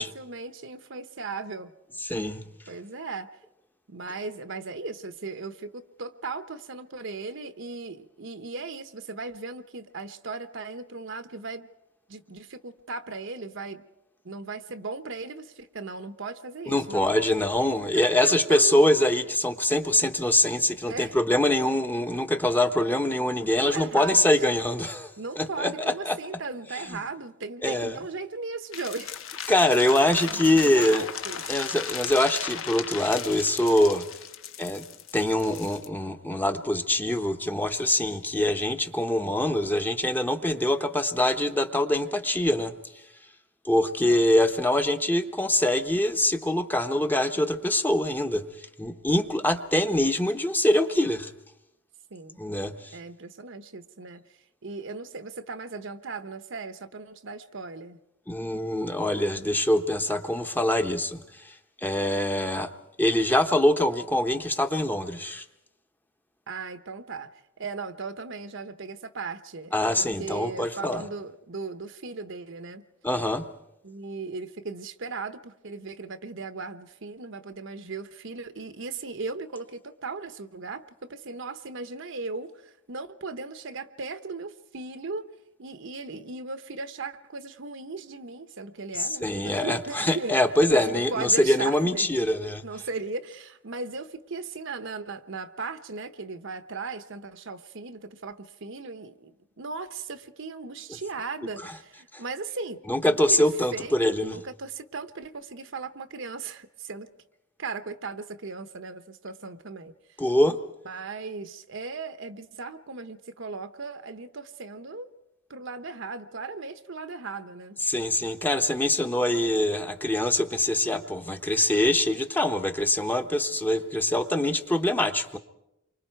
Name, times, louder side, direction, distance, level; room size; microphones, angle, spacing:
voice 1, 0.0-1.7 2.7-3.3 3.9-11.7 12.1-13.8 14.2-17.1 17.8-18.9 20.9-21.1 23.6-24.3 25.2-29.2 30.2-31.4 44.0-44.2 49.3-49.4 52.1-52.4 52.9-54.2 54.6-58.0 66.5-67.3 67.6-72.8 73.8-85.3 85.6-90.4 90.7-92.1 92.6-103.5 103.7-104.0 104.2-107.1 107.6-109.9 110.8-115.1 115.5-117.8, right 4 dB, 65° right, 1.0 m, -37 dB
voice 2, 2.0-2.4 16.6-26.2 26.9-27.0 27.6-28.0 29.5-31.1 31.5-34.1 34.6-34.9 35.1-42.7 43.6-51.3 52.4-53.0 58.3-61.6 61.8-62.7 63.0-65.4 69.7-71.0 73.0-73.5 89.2-92.6 101.6-101.7 102.1-102.2 102.9-104.4 110.2-110.6 117.8-125.4, left 1 dB, 10° left, 0.9 m, -24 dB
sound 1, 28.7-35.9, left 8 dB, 70° left, 1.1 m, -36 dB
29.0 x 24.5 x 4.6 m
head